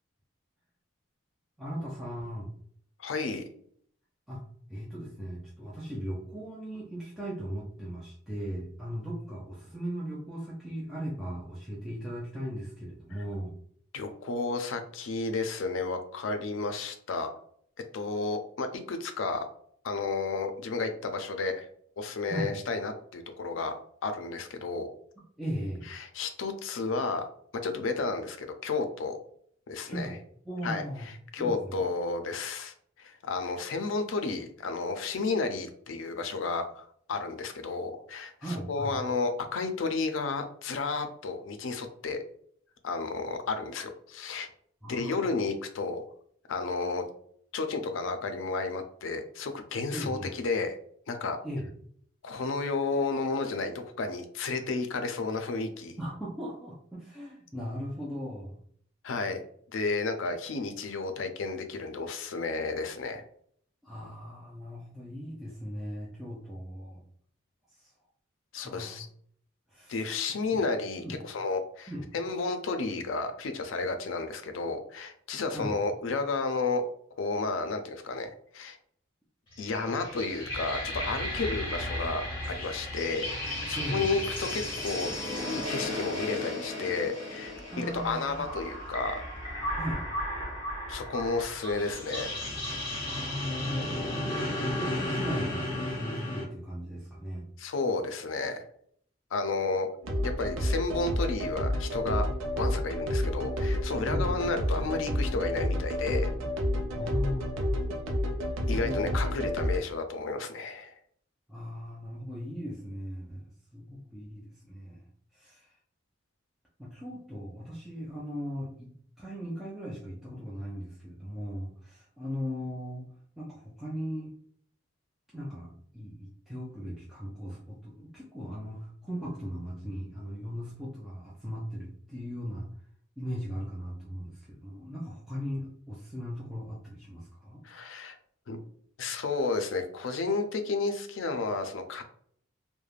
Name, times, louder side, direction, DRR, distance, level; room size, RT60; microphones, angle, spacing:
voice 1, 1.6-2.5 4.3-13.5 22.3-22.6 25.4-25.9 29.9-30.2 30.4-31.1 31.4-31.8 38.4-39.0 44.8-45.4 49.9-50.3 51.4-51.7 56.0-58.6 63.8-67.0 67.7-67.9 68.6-69.1 69.7-70.1 70.5-70.6 71.0-71.2 71.9-72.1 75.5-75.8 83.7-84.1 87.7-88.4 89.8-90.1 93.0-97.5 104.1-104.4 106.9-108.2 108.5-109.2 111.5-115.0 115.3-115.8 116.8-118.9 119.2-123.1 123.4-124.3 125.3-132.7 133.2-137.6, equal, ahead, -6 dB, 0.4 m, -38 dB
voice 2, 3.0-3.4 13.9-17.3 17.9-19.5 19.8-21.7 22.0-24.9 25.9-27.3 27.6-29.2 29.7-30.1 30.6-30.8 31.3-38.3 38.7-42.2 42.8-44.5 44.9-46.0 46.5-47.0 47.5-50.8 51.1-51.4 52.2-56.0 59.0-59.4 59.7-63.2 68.5-69.1 69.9-76.8 77.2-78.8 79.6-85.1 85.5-89.2 90.9-92.3 97.6-98.6 99.3-99.9 100.2-102.3 102.6-106.3 108.7-110.9 137.6-138.2 138.5-138.6 139.0-142.0, left 3 dB, 75° left, 7 dB, 0.4 m, -32 dB
sound 1, 79.5-96.4, left 1 dB, 25° left, 0.9 m, -34 dB
sound 2, 100.0-109.8, left 1 dB, 85° right, 0.5 m, -30 dB
3.2 x 2.1 x 2.3 m, 0.62 s
head